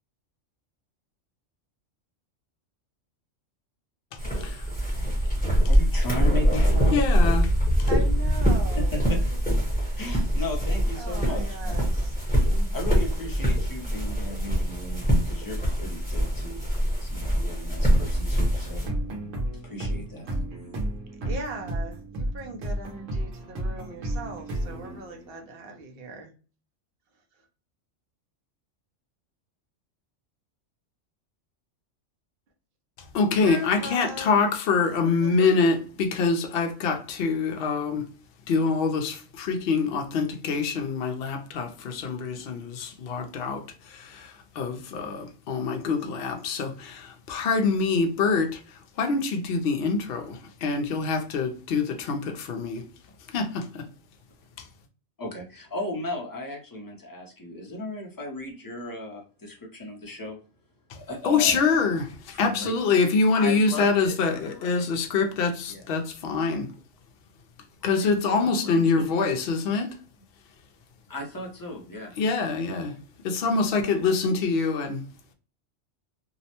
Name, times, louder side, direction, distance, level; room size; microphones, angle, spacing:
sound 1, 4.2-18.9, equal, 10° left, 0.8 m, -24 dB
voice 1, 5.7-7.1 8.8-9.5 10.0-11.9 12.7-16.6 17.0-18.8 19.6-20.3 55.2-60.4 60.9-61.8 62.3-62.8 63.3-64.1 64.4-64.8 65.7-65.9 67.8-69.2 71.1-72.1, left 1 dB, 30° left, 0.4 m, -36 dB
voice 2, 6.9-7.5 33.1-38.1 38.5-48.6 49.0-52.8 53.3-53.9 60.9-61.0 61.2-66.7 67.8-69.9 72.2-73.0 73.2-75.0, left 4 dB, 60° left, 0.7 m, -25 dB
voice 3, 7.8-9.4 9.8-10.0 11.0-12.1 12.5-13.3 21.2-26.3 33.4-34.4 34.9-35.5, right 2 dB, 55° right, 0.8 m, -39 dB
sound 2, 17.9-25.5, right 1 dB, 85° right, 1.1 m, -32 dB
2.8 x 2.1 x 2.7 m
omnidirectional pair, 1.3 m